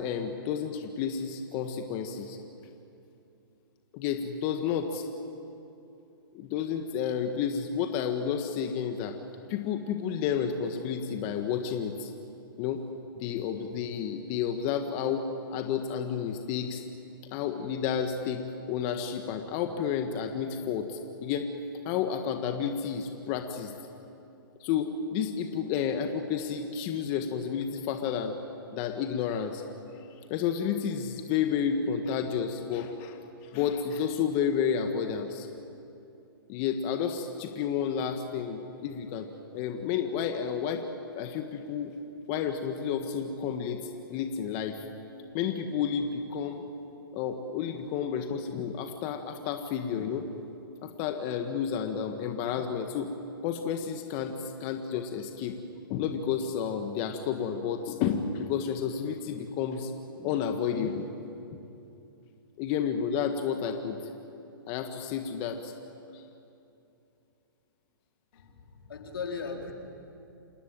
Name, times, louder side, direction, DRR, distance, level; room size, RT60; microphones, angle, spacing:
voice 1, 0.0-2.4 3.9-5.0 6.3-9.2 9.5-12.1 12.6-12.8 13.2-15.2 15.5-16.8 17.3-18.4 18.7-21.5 21.8-23.7 24.6-28.4 28.7-29.6 29.9-35.5 36.5-39.3 39.5-40.8 41.1-41.9 42.3-44.8 45.3-46.6 47.1-50.3 50.8-53.1 53.4-55.6 55.9-59.9 60.2-61.1 61.5-61.6 62.6-64.0 64.7-65.7 66.1-66.2, left 7 dB, 35° left, 5 dB, 1.6 m, -31 dB
voice 2, 68.3-69.7, left 5 dB, 75° left, 2 dB, 3.8 m, -38 dB
28.0 x 18.5 x 9.1 m, 2.7 s
hypercardioid pair, 135°, 12 cm